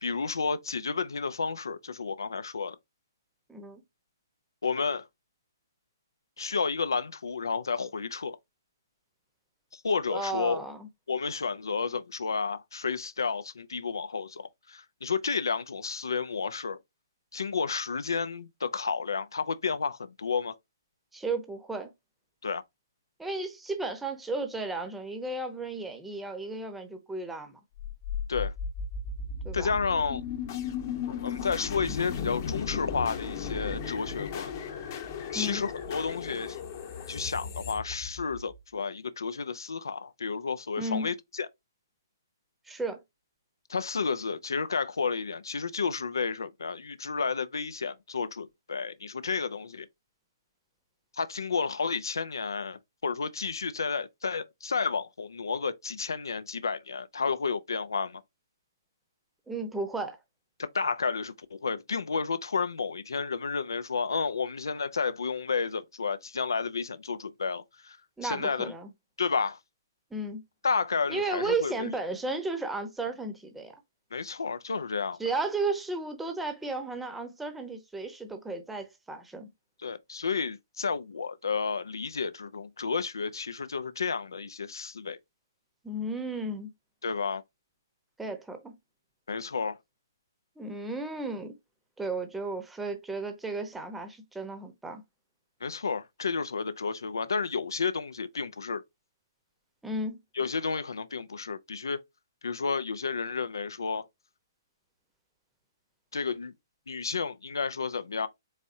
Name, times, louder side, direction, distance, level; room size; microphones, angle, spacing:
voice 1, 0.0-2.8 4.6-5.1 6.4-8.4 9.7-10.6 11.1-16.8 17.3-20.5 22.4-22.6 28.3-28.5 29.5-30.2 31.2-34.5 35.3-36.6 37.1-41.5 43.7-49.9 51.1-58.2 60.6-68.0 68.2-68.7 69.2-69.6 70.6-71.9 74.1-75.2 79.8-85.2 87.0-87.4 89.3-89.8 95.6-98.8 100.4-102.0 102.4-104.1 106.1-106.5 106.9-108.3, left 5 dB, 80° left, 0.4 m, -31 dB
voice 2, 3.5-3.8 10.1-10.9 21.1-21.9 23.2-27.6 29.4-29.7 35.3-35.6 40.8-41.1 42.7-43.0 59.5-60.2 68.2-68.9 70.1-70.4 71.1-73.7 75.2-79.5 85.8-86.7 88.2-88.8 90.6-91.6 92.0-95.0 99.8-100.2, right 3 dB, 5° right, 0.8 m, -34 dB
sound 1, 27.8-38.8, left 6 dB, 40° left, 1.0 m, -35 dB
4.2 x 3.5 x 2.6 m
hypercardioid pair, 135°, 2 cm